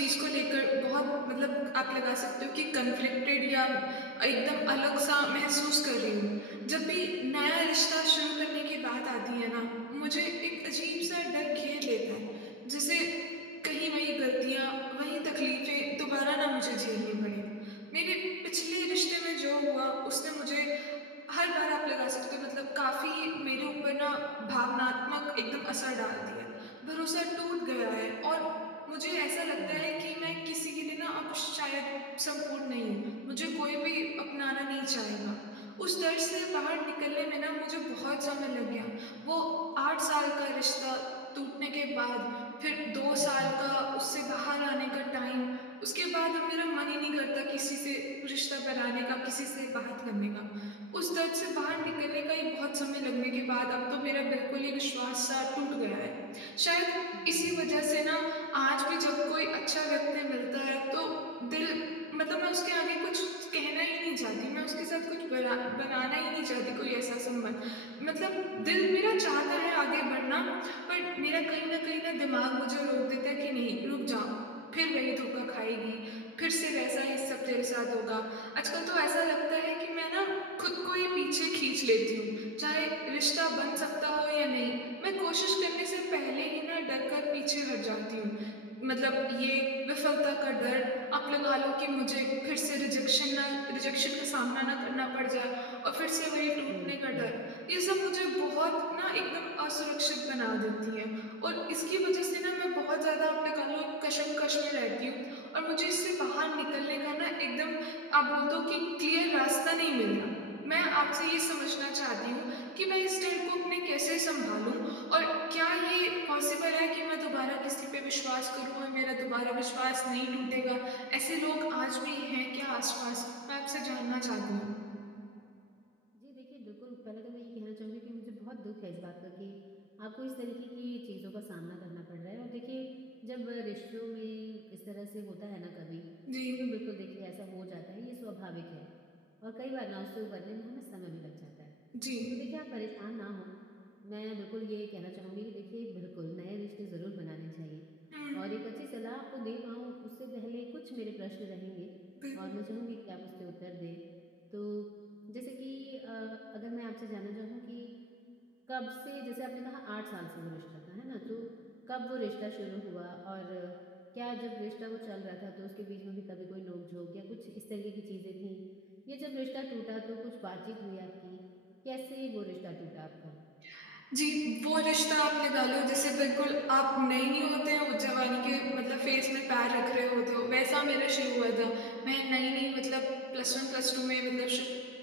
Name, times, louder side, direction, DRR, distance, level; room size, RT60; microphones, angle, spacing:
voice 1, 0.0-13.1 13.6-18.2 18.4-21.0 21.3-28.4 28.9-31.9 32.2-33.0 33.3-39.5 39.8-41.0 41.3-45.5 45.8-56.9 57.3-61.1 61.4-61.8 62.1-63.3 63.5-74.3 74.7-80.3 80.6-84.7 85.0-88.5 88.8-110.3 110.6-124.7 136.3-136.6 141.9-142.3 148.1-148.4 152.2-152.4 173.6-183.0 183.3-184.6, right 1 dB, 60° right, -2 dB, 2.0 m, -32 dB
voice 2, 43.2-43.6 57.1-57.7 96.7-97.3 126.1-129.6 130.0-132.8 133.2-136.0 136.6-138.8 139.4-141.7 142.3-143.5 144.0-147.8 148.3-151.9 152.4-154.0 154.5-154.9 155.3-157.9 158.7-161.5 161.9-163.7 164.1-168.6 169.1-171.4 171.8-173.4, right 1 dB, 15° right, 0 dB, 0.7 m, -43 dB
16.0 x 14.5 x 3.4 m, 2.7 s
head